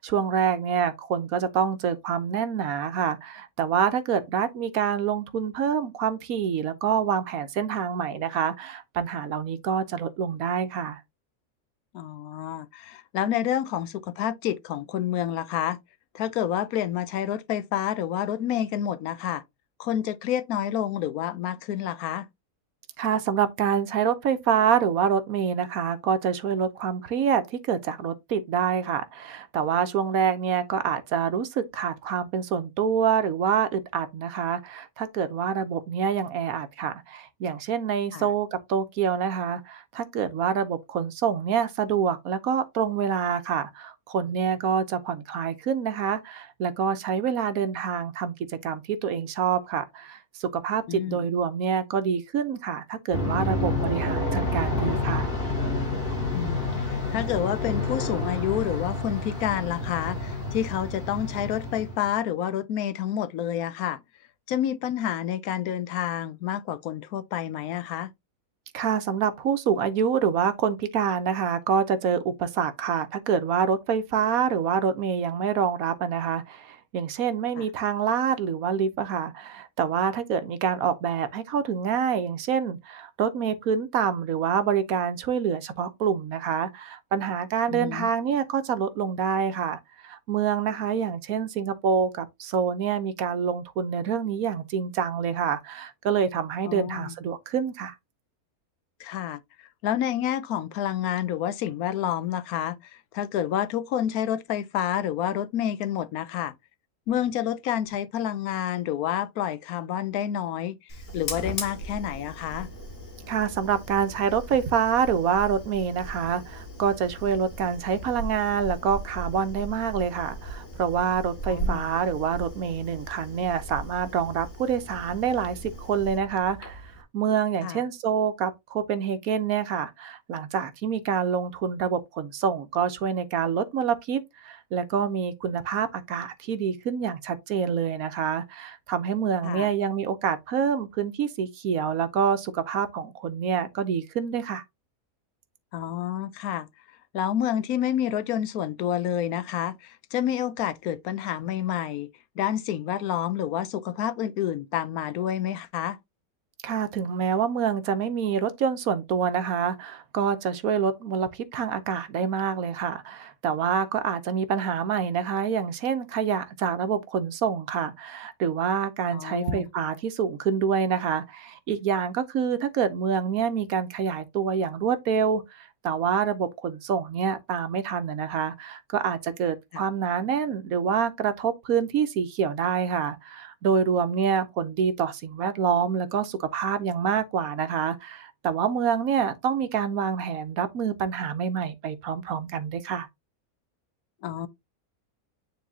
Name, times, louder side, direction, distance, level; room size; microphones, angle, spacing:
voice 1, 0.0-11.0 23.0-55.3 68.7-97.9 113.3-126.8 127.1-144.6 156.6-193.1, right 7 dB, 75° right, 1.2 m, -26 dB
voice 2, 11.9-15.8 16.1-19.4 19.8-22.3 38.1-38.3 50.9-51.3 56.3-64.0 64.5-68.1 77.6-77.7 87.7-88.1 96.6-97.1 99.0-106.5 107.1-110.8 111.1-112.7 121.5-121.9 127.6-127.8 139.4-139.7 145.7-146.7 147.1-152.1 152.4-156.0 169.1-169.7 179.7-179.8 194.2-194.5, left 10 dB, 80° left, 1.1 m, -29 dB
Aircraft, 53.1-62.1, left 2 dB, 35° left, 3.9 m, -29 dB
Fire, 110.9-127.0, right 1 dB, 60° left, 2.4 m, -38 dB
9.4 x 3.9 x 2.8 m
omnidirectional pair, 1.5 m